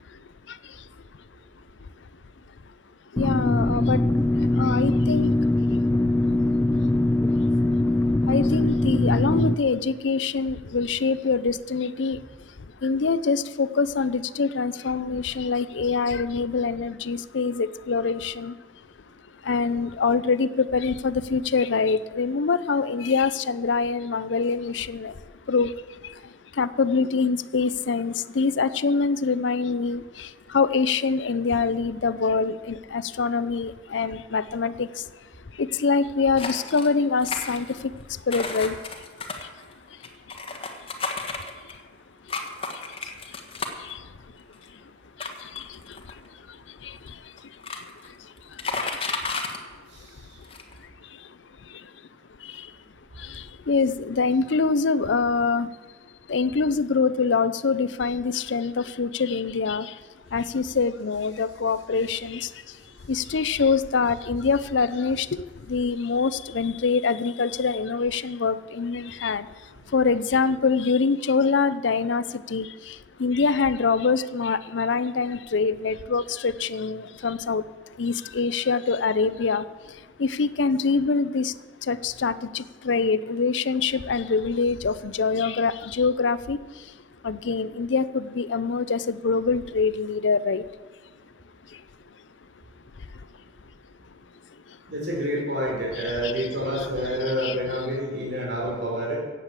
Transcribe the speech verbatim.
Yeah, uh, but uh, I think I think the along with the education will shape your destiny. India just focus on digital transformation like A I, renewable energy, space exploration, and already preparing for the future. Right? Remember how India's Chandrayaan Mangalyaan mission proved capability in space science. These achievements remind me how Asian India lead the world in astronomy and mathematics. It's like we are discovering our scientific spirit, right? Yes, the inclusive, uh, the inclusive growth will also define the strength of future India. As you said, no, the cooperations. History shows that India flourished the most when trade, agriculture, and innovation worked in in hand. For example, during Chola dynasty, India had robust ma- maritime trade network stretching from Southeast Asia to Arabia. If we can rebuild this such strategic trade, relationship, and privilege of geogra- geography, again, India could be emerge as a global trade leader, right? That's a great point. Uh, the Cholas were uh, predominantly in uh, naval power.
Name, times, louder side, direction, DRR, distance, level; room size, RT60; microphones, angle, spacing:
voice 1, 3.1-4.0 4.6-5.3 8.3-12.2 12.8-18.5 19.4-25.1 25.5-25.7 26.0-26.1 26.6-35.0 35.6-37.9 38.3-38.8 43.8-44.0 45.2-46.0 46.8-47.1 47.7-47.8 48.8-49.4 51.7-51.8 52.4-52.7 53.2-55.7 56.3-59.9 60.3-62.5 63.1-65.3 65.7-69.5 69.9-77.6 78.0-79.6 80.2-81.5 81.8-86.6 87.2-90.7 96.0-96.5 96.7-97.6, left 4 dB, 85° left, 16 dB, 0.6 m, -25 dB
sound 1, 3.2-9.6, left 1 dB, 10° left, 0.3 m, -22 dB
sound 2, 36.4-36.9 37.2-38.0 38.3-41.8 42.3-43.9 44.5-44.6 45.2-46.3 47.1-47.2 47.4-48.1 48.4-49.6 50.1-50.2 50.4-50.7, left 4 dB, 30° left, 1.4 m, -32 dB
voice 2, 94.9-99.2, equal, 70° right, -3 dB, 4.1 m, -28 dB
16.0 x 8.5 x 7.3 m, 1.4 s
head